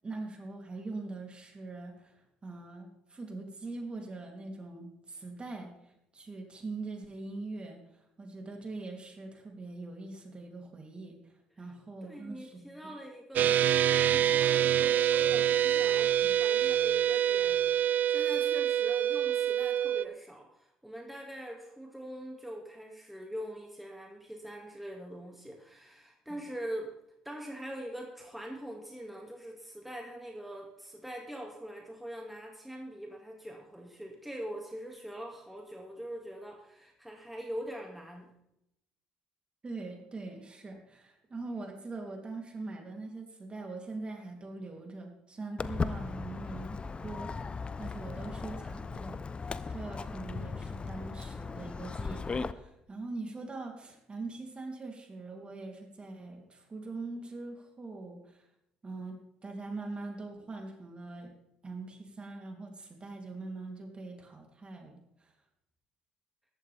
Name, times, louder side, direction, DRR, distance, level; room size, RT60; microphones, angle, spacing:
voice 1, 0.0-12.7 16.2-16.3 39.6-49.2 49.4-58.5 58.8-61.3 61.6-65.3, right 3 dB, 30° right, 2 dB, 3.2 m, -42 dB
voice 2, 12.0-26.9 27.2-38.3, equal, 5° right, 0 dB, 2.4 m, -43 dB
sound 1, 13.4-20.1, right 10 dB, 55° right, 0.5 m, -26 dB
Walk footsteps, 45.6-52.5, left 4 dB, 30° left, 0.8 m, -37 dB
15.5 x 12.0 x 3.6 m, 0.80 s
hypercardioid pair, 60°, 3 cm